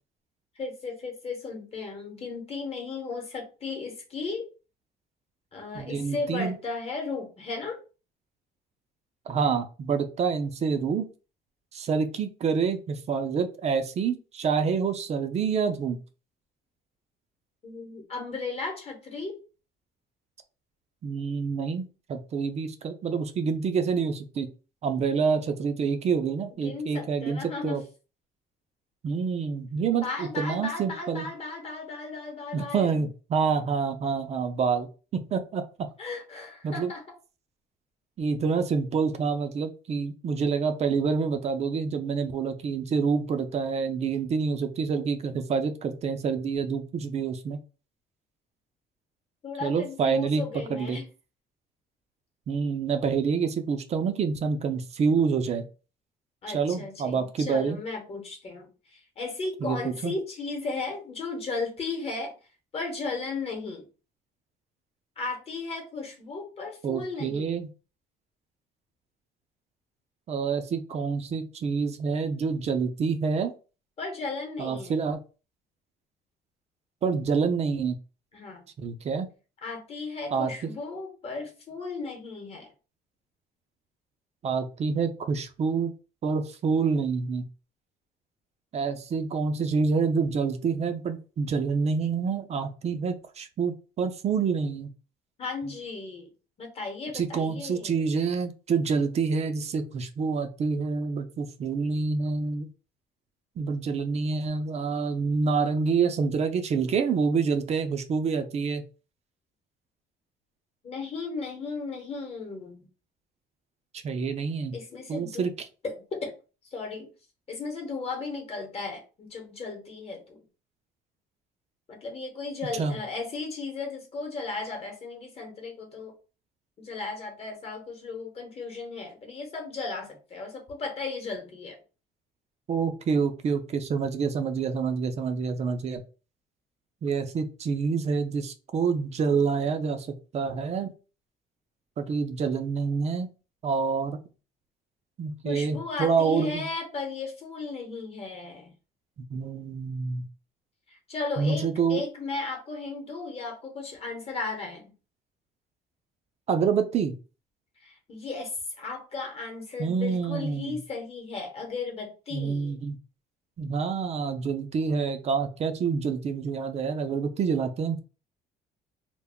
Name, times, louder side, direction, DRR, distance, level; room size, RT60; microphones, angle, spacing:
voice 1, 0.6-4.5 5.5-7.8 17.6-19.4 26.6-27.8 29.9-33.1 36.0-37.1 49.4-51.1 56.4-62.4 62.7-63.9 65.2-67.5 74.0-75.0 78.3-78.6 79.6-82.7 95.4-96.3 96.6-98.1 110.8-112.9 114.7-115.5 115.8-116.3 116.7-117.1 117.5-120.4 121.9-126.1 126.8-131.8 145.4-148.7 150.9-154.9 157.8-162.8, left 3 dB, 35° left, 3 dB, 0.9 m, -35 dB
voice 2, 5.7-6.5 9.3-11.1 11.7-16.0 21.0-24.5 24.8-27.8 29.0-31.3 32.5-35.9 36.6-36.9 38.2-47.6 49.6-50.4 50.7-51.0 52.5-55.6 56.5-57.8 59.6-59.8 60.0-60.1 66.8-67.7 70.3-73.5 74.6-75.2 77.0-78.0 78.8-79.3 80.3-80.5 84.4-85.9 86.2-87.4 88.7-94.9 97.1-102.7 103.6-108.8 114.0-114.7 115.1-115.5 122.7-123.0 132.7-136.0 137.0-140.1 140.3-140.9 142.0-143.3 143.6-144.2 145.2-146.7 149.3-150.3 151.4-152.0 156.5-157.1 159.8-160.8 162.3-163.0 163.6-168.0, right 5 dB, 40° right, 7 dB, 0.4 m, -27 dB
2.2 x 2.0 x 3.5 m, 0.33 s
cardioid pair, 110°, 17 cm